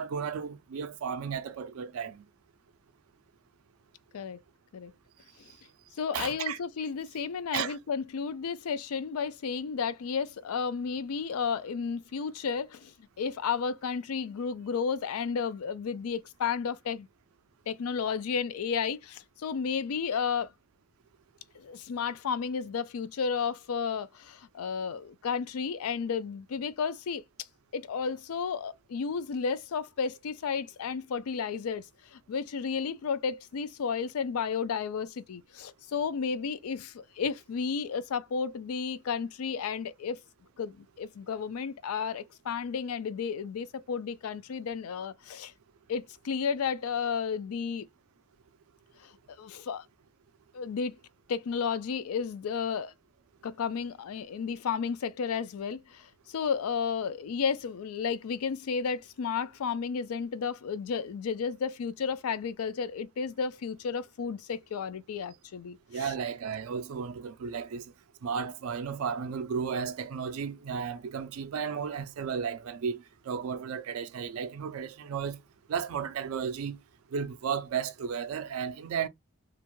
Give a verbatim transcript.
gonna to be a farming at the particular time. Correct, correct. So I also feel the same, and I will conclude this session by saying that yes, uh, maybe uh, in future, if our country grow, grows and uh, with the expand of tech technology and A I, so maybe uh, smart farming is the future of uh, uh, country. And uh, be- because see, it also use less of pesticides and fertilizers, which really protects the soils and biodiversity. So maybe if if we uh, support the country, and if g- if government are expanding and they they support the country, then uh, it's clear that uh, the f- the technology is the c- coming uh, in the farming sector as well. So uh, yes, like we can say that smart farming isn't the f- ju- ju- just the future of agriculture, it is the future of food security actually. Yeah, like I also want to conclude like this: smart, uh, you know, farming will grow as technology uh, become cheaper and more accessible. Like when we talk about for the traditional, like you know, traditional knowledge plus modern technology will work best together, and in the end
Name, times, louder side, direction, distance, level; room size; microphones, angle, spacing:
voice 1, 0.0-2.2 6.1-6.6 7.5-7.8 65.9-67.8 68.2-75.4 75.7-76.8 77.1-79.1, right 6 dB, 75° right, 0.4 m, -34 dB
voice 2, 6.0-17.1 17.7-20.5 21.5-27.2 27.7-31.9 32.1-40.2 40.6-45.5 45.9-47.9 49.0-49.1 49.4-49.8 50.5-51.0 51.3-52.9 53.4-66.1, left 6 dB, 85° left, 0.4 m, -32 dB
2.4 x 2.1 x 3.0 m
head